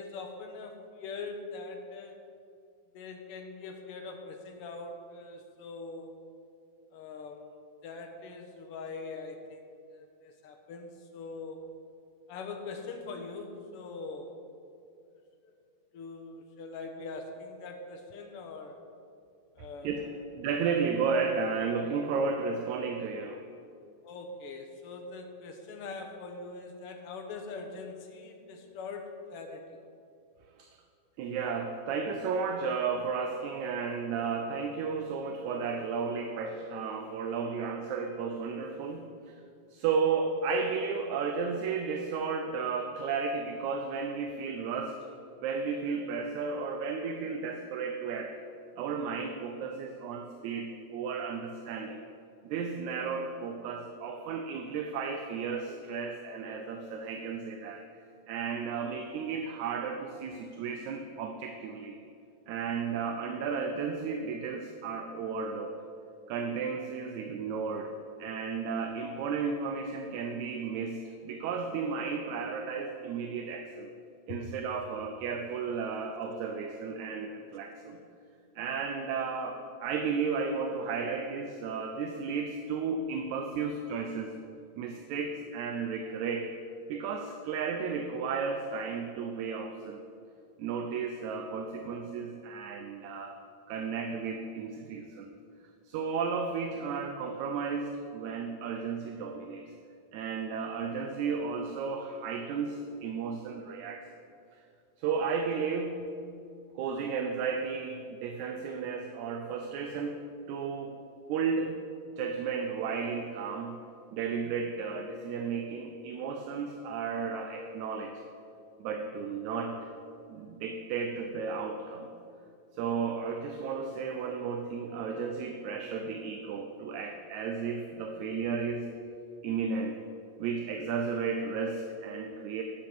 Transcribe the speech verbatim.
is often a fear that uh, there can be a fear of missing out. Uh, so um, that is why I think that this happens. So I have a question for you. So to, shall I be asking that question or? Yes, Uh, definitely. Go ahead. Uh, I'm looking forward to responding to you. okay, so the question I have for you is that how does urgency distort clarity? Yeah, thank you so much uh, for asking, and uh, thank you so much for that lovely question, uh, for lovely answer. It was wonderful. So I believe urgency distort uh, clarity because when we feel rushed, when we feel pressure, or when we feel desperate to act, our mind focuses on speed over understanding. This narrowed focus often amplifies fear, stress, and assumption. I can say that, and uh, making it harder to see situation objectively. And uh, under urgency, details are overlooked, contents is ignored, and uh, important information can be missed because the mind prioritizes immediate action instead of uh, careful uh, observation and reflection. And uh, I believe I want to highlight this. Uh, this leads to impulsive choices, mistakes, and regret because clarity requires time to weigh options, notice uh, consequences, and uh, connect with institutions. So, all of which are compromised when urgency dominates. And uh, urgency also heightens emotion reaction. So, I believe causing anxiety, defensiveness, or frustration to cold judgment while in calm, deliberate uh, decision making. Emotions are uh, acknowledged but do not dictate the outcome. So, I just want to say one more thing: urgency pressure the ego to act as if the failure is imminent, which exaggerate risk and create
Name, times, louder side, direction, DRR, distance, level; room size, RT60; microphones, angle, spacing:
voice 1, 0.0-2.2 2.9-6.1 6.9-9.6 9.9-11.6 12.3-14.4 15.4-15.5 15.9-18.8 19.5-20.2 24.0-29.8, left 3 dB, 75° left, 4 dB, 1.3 m, -42 dB
voice 2, 19.6-20.0 20.4-23.4 30.6-30.7 31.2-39.4 39.7-45.0 45.4-48.4 48.8-52.0 52.4-57.8 58.3-62.0 62.5-65.8 66.3-67.9 68.2-73.9 74.3-78.0 78.6-84.4 84.8-86.5 86.9-90.0 90.6-93.4 93.7-95.3 95.8-99.7 100.1-104.1 105.0-106.0 106.8-110.2 110.5-111.0 111.3-111.8 112.2-113.8 114.1-118.2 118.8-119.9 120.3-122.1 122.7-128.9 129.4-130.0 130.4-132.6, right 5 dB, 75° right, 5 dB, 1.8 m, -33 dB
9.4 x 7.4 x 7.2 m, 2.4 s
omnidirectional pair, 3.7 m